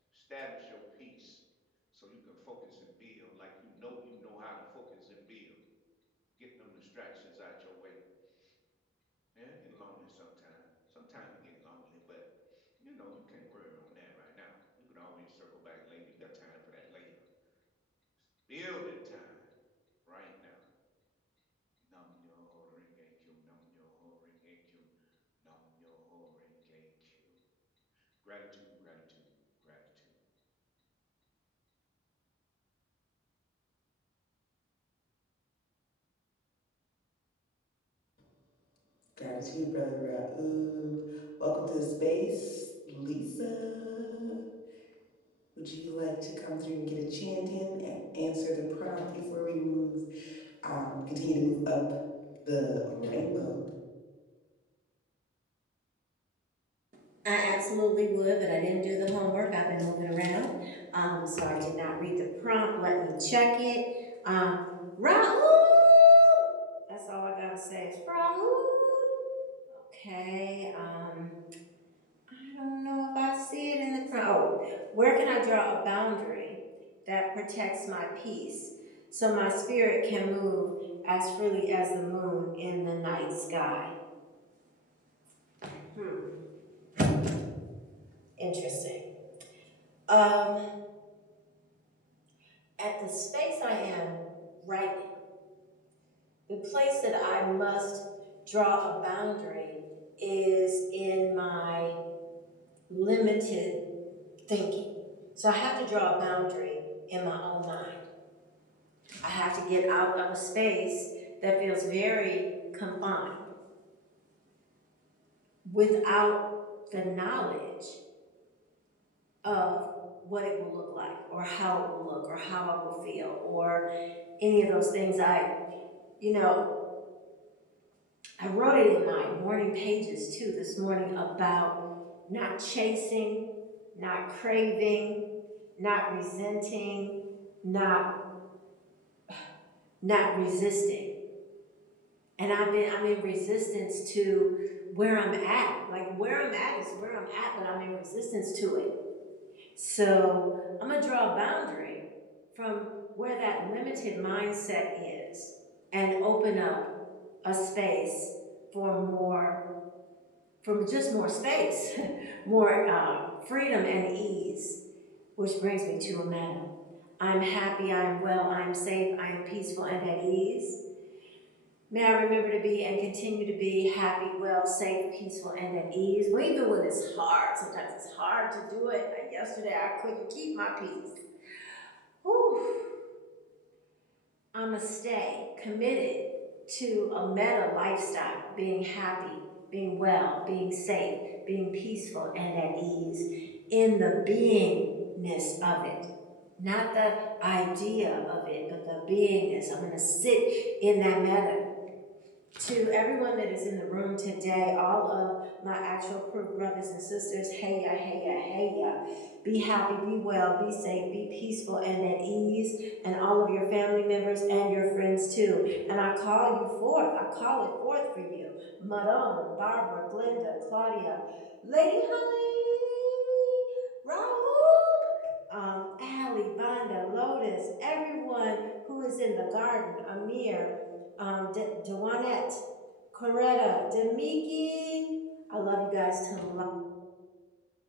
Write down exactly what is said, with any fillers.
Establish your peace so you can focus and build like you know you know how to focus and build. Get them distractions out your way. Yeah, it get lonely sometimes. Sometimes it get lonely, but you know you can't worry on that right now. You can always circle back later. You got time for that later. Building time right now. Nam yo renge kyo, nam yo renge kyo, nam yo renge kyo. Gratitude, gratitude, gratitude. Gratitude, Brother Raoub. Welcome to the space, Lisa. Would you like to come through and get a chant in and answer the prompt before we move, um, continue to move up the rainbow? I absolutely would, but I didn't do the homework. I've been moving around, um, so I did not read the prompt. Let me check it. Um, Raoub! That's all I gotta say is Raoub. Okay, um, I don't know if I see it in the prompt. Oh, where can I draw a boundary that protects my peace so my spirit can move as freely as the moon in the night sky? Hmm. Interesting. Um, at the space I am right now, the place that I must draw a boundary is in my limited thinking. So I have to draw a boundary in my own mind. I have to get out of a space that feels very confined. Without the knowledge of what it will look like, or how it will look, or how I will feel, or any of those things. I, you know, I wrote it in my morning pages too this morning about not chasing, not craving, not resenting, not, not resisting. And I've been, I'm in resistance to where I'm at. Like where I'm at is where I'm at, but I'm in resistance to it. So I'm gonna draw a boundary from where that limited mindset is and open up a space for more, for just more space, more uh, freedom and ease, which brings me to a meta. I'm happy, I am well, I am safe, I am peaceful and at ease. May I remember to be and continue to be happy, well, safe, peaceful, and at ease. Well, even when it's hard, sometimes it's hard to do it. Like yesterday, I couldn't keep my peace. Whew. I'm going to stay committed to a meta lifestyle, being happy, being well, being safe, being peaceful, and at ease in the beingness of it. Not the idea of it, but the beingness. I'm going to sit in that meta. To everyone that is in the room today, all of my actual proof brothers and sisters, hey ya, hey ya, hey ya. Be happy, be well, be safe, be peaceful and at ease, and all of your family members and your friends too. And I call you forth, I call it forth for you. Madame, Barbara, Glenda, Claudia, Lady Holly, Raoub, um, Allie, Vonda, Lotus, everyone who is in the garden, Amir, Um, De- Dewanette, Coretta, Demiki, I love you guys to love.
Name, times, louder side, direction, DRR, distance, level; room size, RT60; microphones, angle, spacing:
voice 1, 0.1-1.4 1.9-5.5 6.4-7.9 8.4-8.5 9.4-10.7 11.0-12.2 12.5-14.5 14.9-17.1 18.5-19.4 20.1-20.6 21.9-24.8 25.4-27.2 28.2-29.3 29.6-29.8, left 1 dB, ahead, -8 dB, 1.7 m, -54 dB
voice 2, 39.2-44.5 45.6-52.0 52.4-53.6, equal, 50° left, -3 dB, 1.7 m, -34 dB
voice 3, 57.2-64.6 65.0-66.5 66.9-69.1 69.9-71.3 72.3-76.6 77.1-78.5 79.1-80.7 81.0-83.9 85.6-86.2 87.0-87.3 88.4-89.0 90.1-90.7 92.8-94.2 94.6-95.0 96.5-97.9 98.5-99.8 100.2-101.9 102.9-103.7 104.5-104.8 105.4-106.8 107.1-108.0 109.1-112.4 112.7-113.3 115.6-116.4 116.9-117.9 119.4-119.8 120.2-125.5 126.2-126.6 128.4-131.7 132.3-133.4 133.9-135.2 135.8-137.1 137.6-138.0 139.3-139.5 140.0-141.0 142.4-148.9 149.8-150.5 150.8-152.0 152.6-152.9 153.2-155.5 155.9-156.8 157.4-158.1 158.7-159.6 160.6-164.5 165.4-166.6 167.2-170.6 171.9-181.0 181.4-181.9 182.2-182.9 184.5-186.2 186.7-189.4 189.7-194.9 195.2-195.9 196.6-201.6 202.5-205.3 205.6-221.2 221.6-223.6 224.0-225.1 225.5-228.6 228.9-230.7 231.2-232.6 233.1-235.1 235.5-236.6, equal, 45° right, -1 dB, 1.0 m, -29 dB
8.2 x 6.2 x 2.4 m, 1.4 s
head